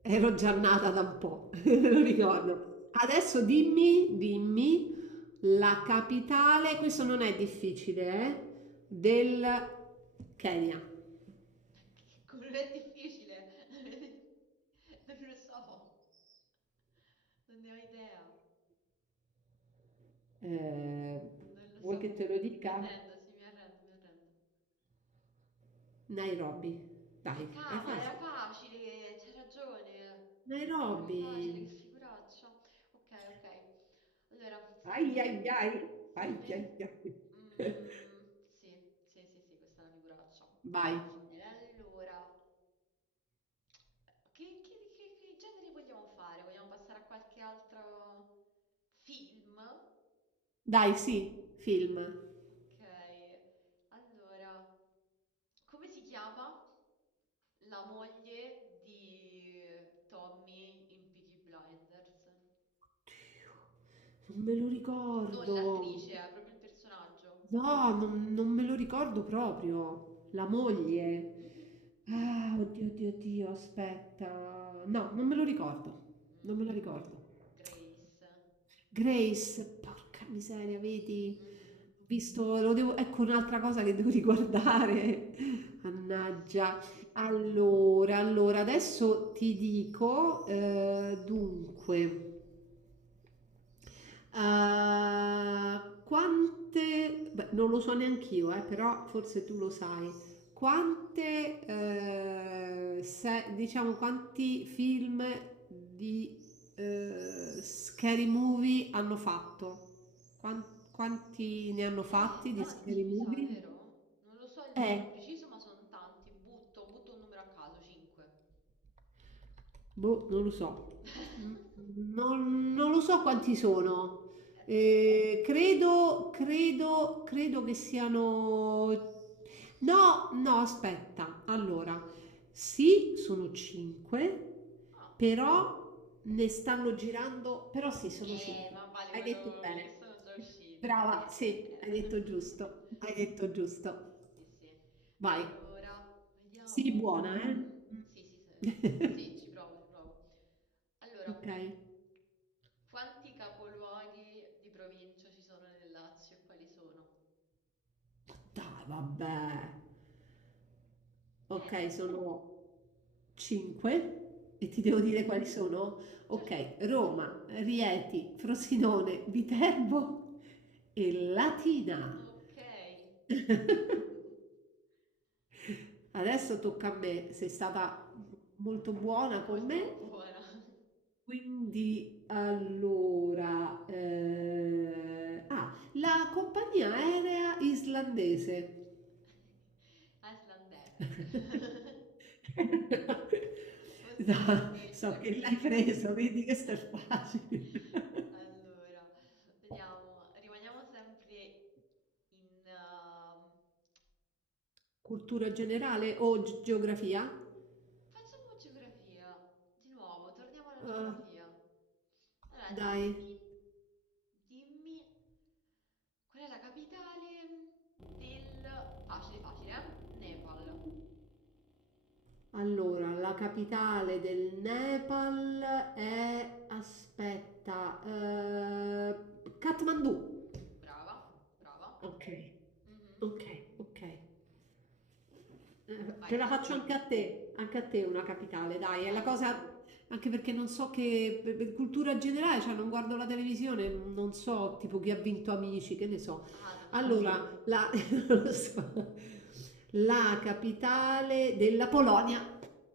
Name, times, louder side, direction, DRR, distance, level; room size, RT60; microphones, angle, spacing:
voice 1, 0.0-2.6 2.9-8.4 8.9-9.7 10.4-10.8 20.4-21.3 21.8-22.9 26.1-26.8 27.2-27.5 27.9-28.0 30.5-31.6 34.9-35.9 36.2-37.1 37.6-38.0 40.6-41.0 50.7-51.3 51.6-52.1 63.1-63.5 64.3-65.8 67.5-70.0 70.3-71.3 72.1-75.9 76.4-77.1 78.9-81.7 82.1-92.2 93.8-106.3 106.8-109.8 110.4-110.7 111.0-113.5 114.8-115.0 120.0-120.8 121.4-121.5 121.9-124.1 124.7-129.1 129.5-134.4 135.2-135.8 136.2-138.4 139.1-139.2 139.6-139.8 140.8-142.7 143.0-144.0 145.2-145.5 146.8-147.6 147.9-148.0 148.6-149.1 151.5-151.7 158.3-159.7 161.5-162.4 163.4-164.1 164.6-170.1 170.4-170.5 171.0-172.2 173.3-174.0 175.5-175.9 176.1-178.3 178.6-179.9 181.3-188.7 191.0-191.4 192.4-194.7 195.0-197.6 197.9-198.3 205.1-207.4 210.8-211.1 212.8-213.1 222.5-229.2 229.6-230.2 230.5-230.6 232.0-232.5 233.2-233.6 234.0-234.2 235.9-239.6 239.9-246.5 246.9-252.7, right 3 dB, 25° right, 9 dB, 0.4 m, -32 dB
voice 2, 1.8-2.4 11.7-14.2 14.7-15.8 17.0-18.3 20.9-24.3 27.3-30.2 30.9-35.4 36.2-36.6 37.3-38.8 39.1-40.5 41.3-42.3 44.3-48.2 48.9-49.8 52.8-53.4 53.9-54.7 55.7-56.5 57.6-62.4 65.3-67.4 71.4-71.7 76.3-76.6 77.6-78.4 81.3-81.9 86.3-86.8 111.5-111.8 112.1-113.9 114.2-118.3 121.0-121.7 122.7-122.9 123.2-123.3 124.5-124.7 134.9-135.1 138.2-141.3 141.7-142.6 142.9-143.2 144.4-146.1 146.3-147.1 147.6-147.8 148.1-148.8 149.1-150.4 151.0-151.4 152.9-157.1 161.5-161.7 164.7-165.0 166.3-166.7 172.1-173.1 173.4-173.9 174.3-174.4 177.6-177.8 179.3-180.7 189.2-189.5 189.8-192.0 193.8-195.8 196.5-196.9 197.6-198.0 198.3-201.5 202.3-203.5 208.1-209.5 209.8-211.6 212.1-213.3 214.5-215.0 216.3-217.7 218.0-220.8 230.8-231.2 231.6-231.9 232.9-233.2 236.2-236.8 239.1-239.3 246.5-248.0, right 2 dB, 55° right, 1 dB, 1.4 m, -51 dB
sound 1, 218.0-223.1, equal, ahead, 1.2 m, -51 dB
12.0 x 7.5 x 2.7 m, 1.2 s
wide cardioid pair, 70°, 30 cm